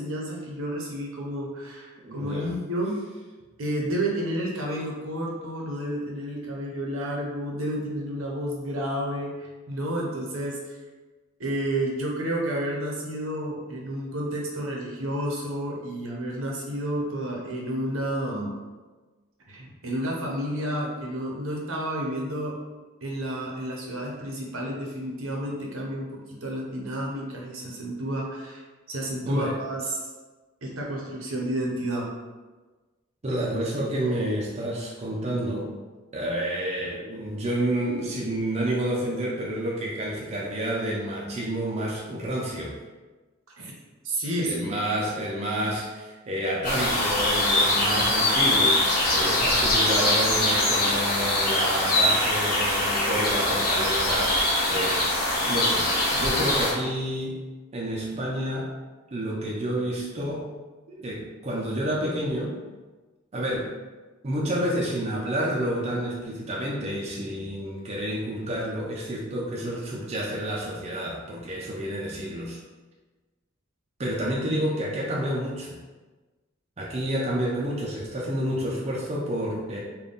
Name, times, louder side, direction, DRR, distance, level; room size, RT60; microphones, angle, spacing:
voice 1, 0.0-2.9 3.6-10.6 11.4-18.5 19.5-22.5 23.0-28.6 28.9-30.0 30.6-32.1 43.6-43.7 44.0-44.7, right 1 dB, 75° right, -2 dB, 0.8 m, -30 dB
voice 2, 2.0-2.5 29.2-29.5 33.2-35.7 36.1-42.7 44.4-55.1 55.5-57.4 57.7-58.7 59.1-60.5 60.9-62.6 63.3-63.7 64.2-72.6 74.0-75.8 76.8-79.8, right 1 dB, 30° right, -4 dB, 0.5 m, -29 dB
sound 1, 46.6-56.7, left 1 dB, 45° left, 1.2 m, -23 dB
3.5 x 2.3 x 3.9 m, 1.3 s
head